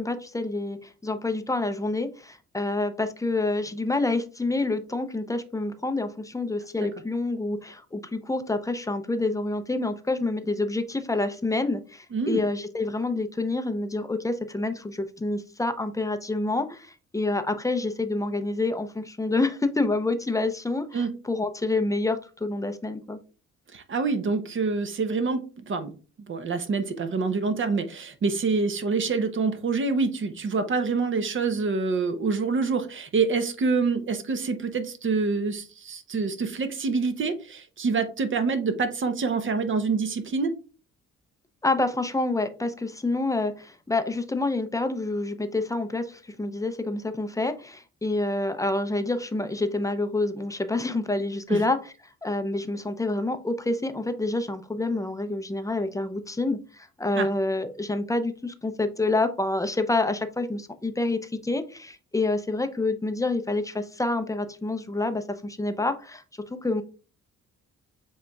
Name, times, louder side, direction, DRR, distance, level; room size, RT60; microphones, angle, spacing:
voice 1, 0.0-23.2 41.6-51.9 52.2-66.8, left 2 dB, 10° left, 9 dB, 0.5 m, -28 dB
voice 2, 23.7-25.9 26.3-40.5 51.5-51.6 57.2-57.3, right 4 dB, 40° right, 9 dB, 0.7 m, -26 dB
7.5 x 2.9 x 2.3 m, 0.35 s
cardioid pair, 90°, 30 cm